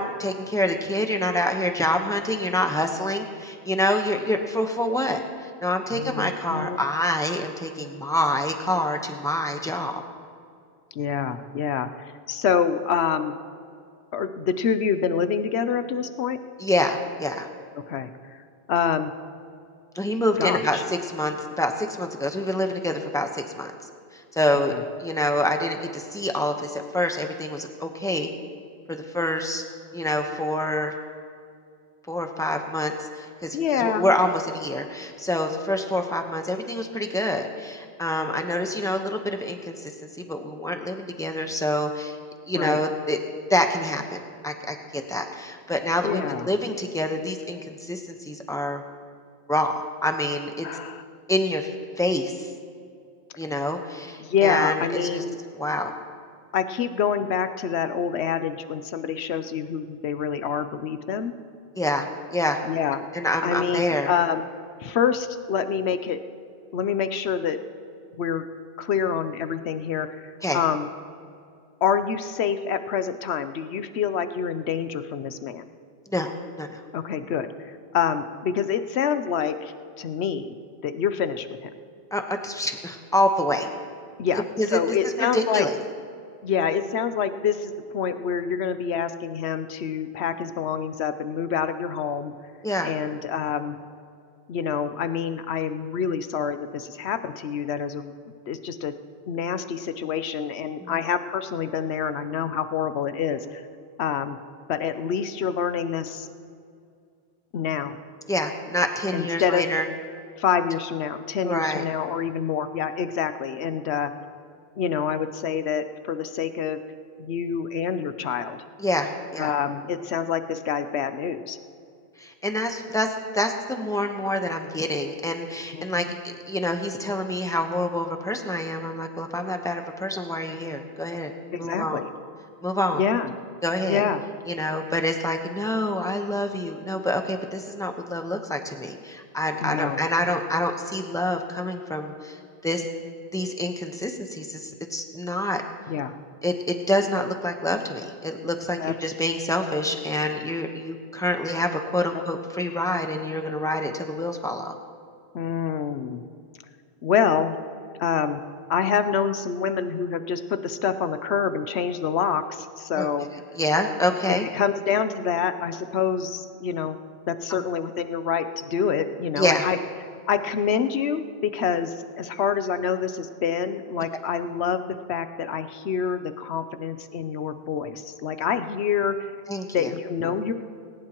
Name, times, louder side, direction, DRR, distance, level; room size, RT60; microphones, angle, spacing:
voice 1, 0.0-10.0 16.6-17.5 19.9-23.7 24.1-24.7 25.0-28.3 28.9-29.6 29.9-30.9 32.1-39.9 40.2-42.2 42.5-43.2 43.5-48.8 49.5-50.7 51.3-52.5 53.4-55.2 55.6-56.0 61.8-62.1 62.3-62.6 63.1-64.1 70.4-70.6 76.1-76.8 82.1-83.7 84.6-84.8 85.2-85.7 92.6-92.9 100.8-101.0 108.3-109.8 111.4-111.8 118.8-119.5 122.2-131.3 131.6-132.0 132.6-133.0 133.6-134.0 134.5-142.9 143.3-145.6 146.4-154.7 162.9-163.1 163.5-164.5 167.5-167.6 169.4-169.7 179.5-179.9, left 1 dB, 5° left, 4 dB, 1.0 m, -26 dB
voice 2, 5.9-6.8 11.0-13.4 14.1-16.4 17.9-18.4 18.7-19.1 20.4-20.8 24.7-24.8 33.5-34.1 42.5-42.8 46.0-46.5 50.6-51.0 54.2-55.4 56.5-61.3 62.6-63.0 63.4-64.4 64.8-66.2 66.7-67.6 68.1-68.4 68.8-70.2 70.5-70.9 71.8-75.6 76.9-80.6 80.8-81.7 84.2-84.4 84.7-85.7 86.4-92.3 92.8-93.8 94.5-98.1 98.5-99.0 99.3-103.6 104.0-104.4 104.7-106.3 107.5-108.0 109.1-109.7 110.4-114.1 114.8-116.8 117.2-118.6 119.4-121.6 125.7-126.1 131.5-132.1 132.9-133.3 133.9-134.2 139.6-140.0 145.9-146.2 148.8-148.9 152.1-152.2 155.3-156.2 157.0-157.6 158.0-158.4 158.7-163.3 164.5-167.0 167.3-169.8 170.3-179.3 179.7-180.5, left 7 dB, 80° left, 11 dB, 1.0 m, -26 dB
19.5 x 18.5 x 3.0 m, 2.3 s
omnidirectional pair, 1.1 m